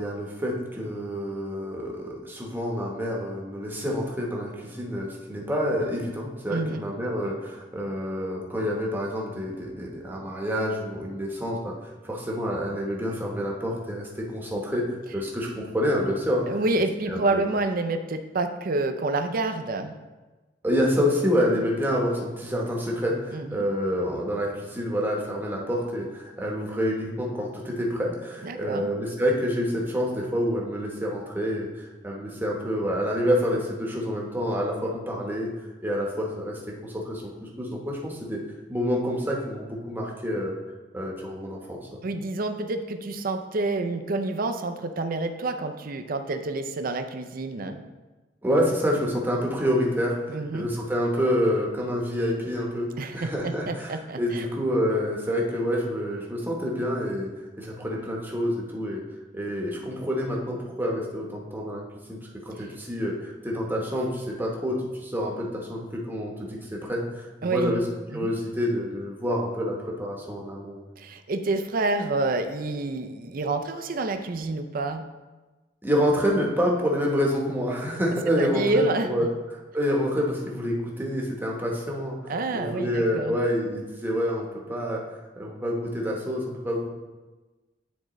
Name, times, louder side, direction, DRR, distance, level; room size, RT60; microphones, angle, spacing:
voice 1, 0.0-11.7 12.0-16.4 17.1-17.4 20.6-35.5 35.8-38.4 38.7-40.6 40.9-42.0 48.4-52.9 53.1-57.3 57.6-59.0 59.3-61.8 62.1-67.8 68.1-70.8 75.8-79.2 79.5-85.0 85.4-86.9, equal, 10° right, -2 dB, 1.0 m, -28 dB
voice 2, 6.5-6.8 16.5-19.9 23.3-23.6 28.4-28.9 42.0-47.8 50.3-50.7 53.0-54.5 67.4-67.8 68.1-68.3 71.0-75.1 78.1-79.1 82.3-83.4, right 2 dB, 50° right, 7 dB, 0.5 m, -28 dB
10.0 x 3.8 x 3.1 m, 1.2 s
head